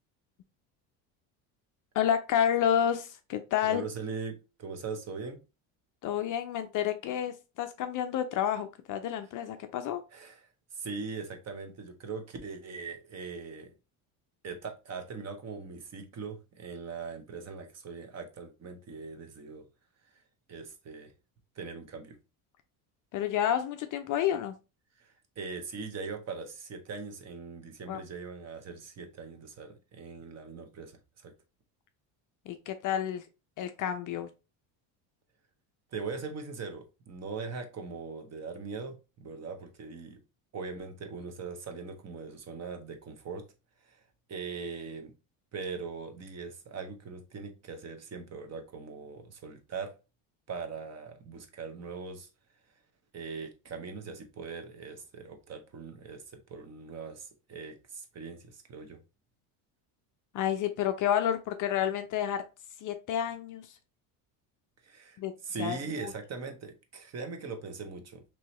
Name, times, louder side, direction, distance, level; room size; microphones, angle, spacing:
voice 1, 2.0-3.8 6.0-10.0 23.1-24.5 27.9-28.0 32.5-33.2 33.6-34.3 60.3-62.4 62.8-63.7 65.2-65.3 65.6-66.1, left 10 dB, 45° left, 0.4 m, -30 dB
voice 2, 3.6-5.4 10.1-10.4 10.7-13.7 14.4-19.6 20.5-21.1 21.6-22.2 25.0-31.0 31.2-31.3 35.9-40.2 40.5-43.5 43.8-44.0 44.3-45.1 45.5-49.9 50.5-52.3 53.1-59.0 64.8-68.2, right 4 dB, 35° right, 0.8 m, -41 dB
3.0 x 2.7 x 2.9 m
supercardioid pair, 100°, 46 cm